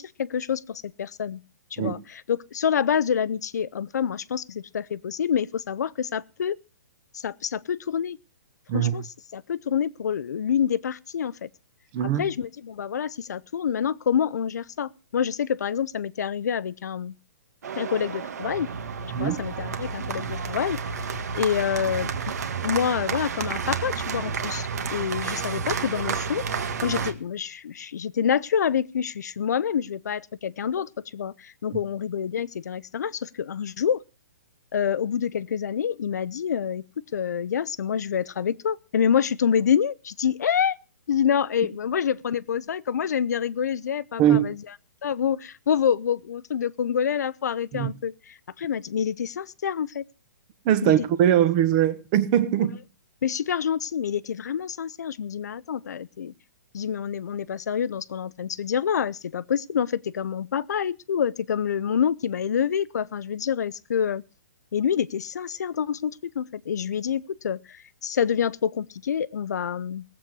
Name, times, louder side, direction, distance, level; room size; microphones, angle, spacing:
voice 1, 0.0-1.4 1.7-6.6 7.2-8.2 8.7-9.0 9.3-11.5 12.2-17.1 17.8-18.7 19.2-21.0 21.3-22.1 22.6-26.4 26.8-34.0 34.7-36.8 37.1-40.8 41.1-44.6 45.0-50.0 50.8-50.9 53.2-56.3 56.7-64.2 64.7-70.0, left 8 dB, 75° left, 0.6 m, -27 dB
voice 2, 11.9-12.3 19.1-19.4 44.2-44.5 47.7-47.9 50.6-52.8, right 11 dB, 25° right, 1.1 m, -21 dB
sound 1, 17.6-27.1, right 6 dB, 70° right, 1.8 m, -31 dB
18.0 x 8.2 x 6.1 m
hypercardioid pair, 165°, 9 cm